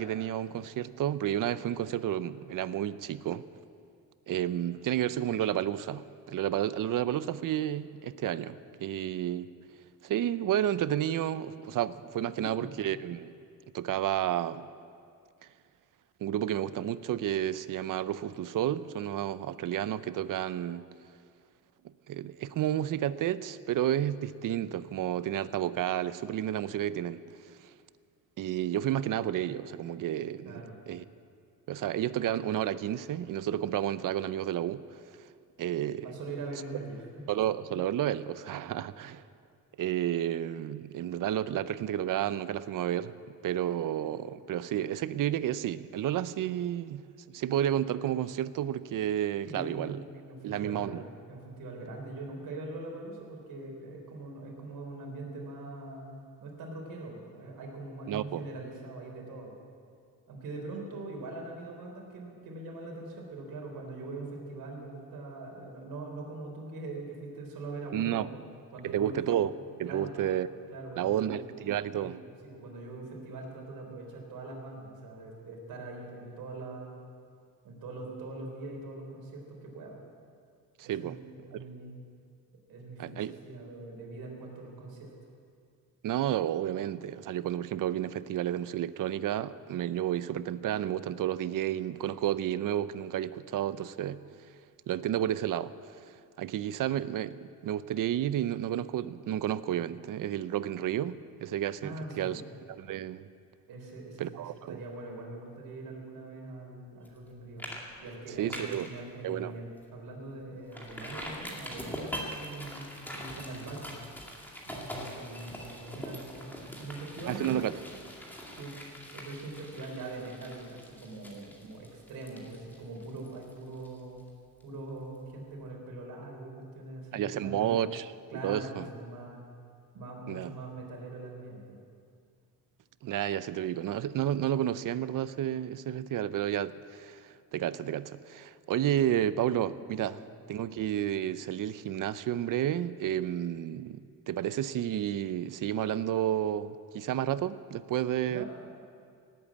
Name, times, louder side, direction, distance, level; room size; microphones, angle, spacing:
voice 1, 0.0-3.4 4.3-9.5 10.0-13.3 13.7-14.7 16.2-20.8 22.1-27.2 27.5-27.7 28.4-31.0 31.7-34.8 35.6-36.1 37.3-39.2 39.8-43.1 43.4-50.0 50.4-51.0 58.1-58.4 67.9-68.3 68.8-69.5 69.8-70.5 71.0-72.2 80.8-81.2 83.0-83.3 86.0-94.2 94.9-95.7 96.4-102.4 102.7-103.3 104.2-104.8 108.4-108.9 109.2-109.5 117.3-117.8 127.1-128.1 128.4-128.9 130.3-130.5 133.0-148.4, right 11 dB, 65° right, 0.6 m, -31 dB
voice 2, 30.4-30.8 36.0-37.3 49.4-49.9 50.3-51.0 51.3-56.1 56.4-59.5 60.3-68.3 68.7-69.2 69.8-70.4 70.7-71.3 71.9-72.1 72.4-77.0 77.6-80.0 80.8-81.2 81.4-82.0 82.7-85.1 101.8-102.5 103.7-107.6 108.0-112.9 113.1-114.0 114.6-117.6 118.5-118.8 119.1-124.2 124.6-127.7 128.3-129.4 129.9-131.8 148.3-148.5, right 2 dB, 85° right, 3.9 m, -42 dB
sound 1, 107.0-107.3 107.6-107.8 108.1-108.9 109.3-109.4 109.8-109.9 110.7-124.3 124.6-124.7, equal, 5° left, 2.4 m, -43 dB
18.0 x 8.8 x 8.5 m
cardioid pair, 135°, 34 cm